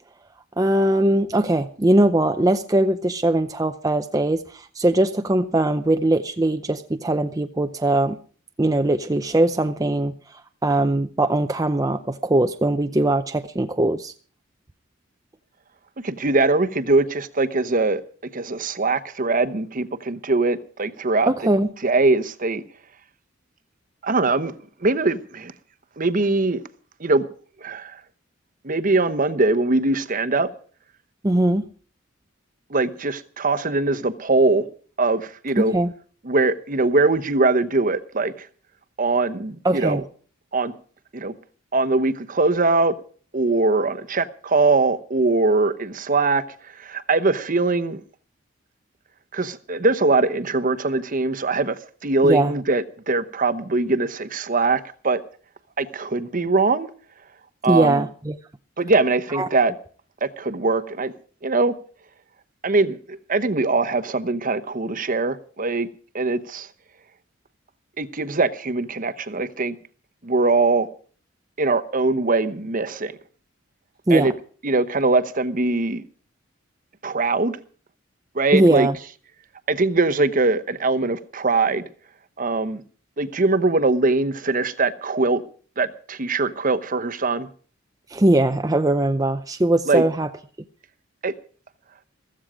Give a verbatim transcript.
Um, okay, you know what? Let's go with the show and tell Thursdays. So just to confirm, we'd literally just be telling people to, you know, literally show something, um, but on camera, of course, when we do our check-in calls. We could do that, or we could do it just like as a like as a Slack thread, and people can do it like throughout the Okay. day as they. I don't know. Maybe maybe you know maybe on Monday when we do stand up, Mm-hmm. like just toss it in as the poll of you know Okay. where you know where would you rather do it, like on you Okay. know on you know on the weekly closeout, or on a check call, or in Slack. I have a feeling because there's a lot of introverts on the team, so I have a Yeah. feeling that they're probably going to say Slack, but I could be wrong. Yeah. Um, Yeah. but yeah, I mean, I think that that could work, and I, you know, I mean, I think we all have something kind of cool to share, like, and it's it gives that human connection that I think we're all in our own way missing, and Yeah. it you know kind of lets them be proud, right? Yeah. Like, I think there's like a an element of pride. Um, like, do you remember when Elaine finished that quilt, that t-shirt quilt for her son? Yeah. I remember. She was so Like, happy. it,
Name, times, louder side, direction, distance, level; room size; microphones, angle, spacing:
voice 1, 0.6-8.2 8.6-14.1 21.3-21.7 31.2-31.6 35.6-35.9 39.6-40.0 52.2-52.5 57.7-58.4 59.3-59.5 74.1-74.3 78.5-78.9 88.1-90.3, right 1 dB, 20° right, 0.6 m, -20 dB
voice 2, 16.0-18.0 18.3-21.5 21.8-22.6 24.0-25.5 26.0-26.6 27.0-27.3 27.6-28.0 28.6-30.5 32.7-34.7 35.0-35.7 36.2-38.5 39.0-40.0 40.5-40.7 41.1-41.3 41.7-42.9 43.3-48.0 49.3-51.8 52.0-55.2 55.8-56.9 57.6-58.0 58.8-59.7 60.2-61.1 61.4-61.7 62.6-65.9 66.1-66.7 68.0-69.8 70.2-70.9 71.6-73.1 74.1-74.3 74.6-76.0 77.0-77.6 78.3-78.9 79.7-81.9 82.4-82.8 83.2-85.4 85.8-87.5 89.9-90.0 91.2-91.3, right 3 dB, 40° right, 1.0 m, -22 dB
15.5 x 14.5 x 5.0 m
head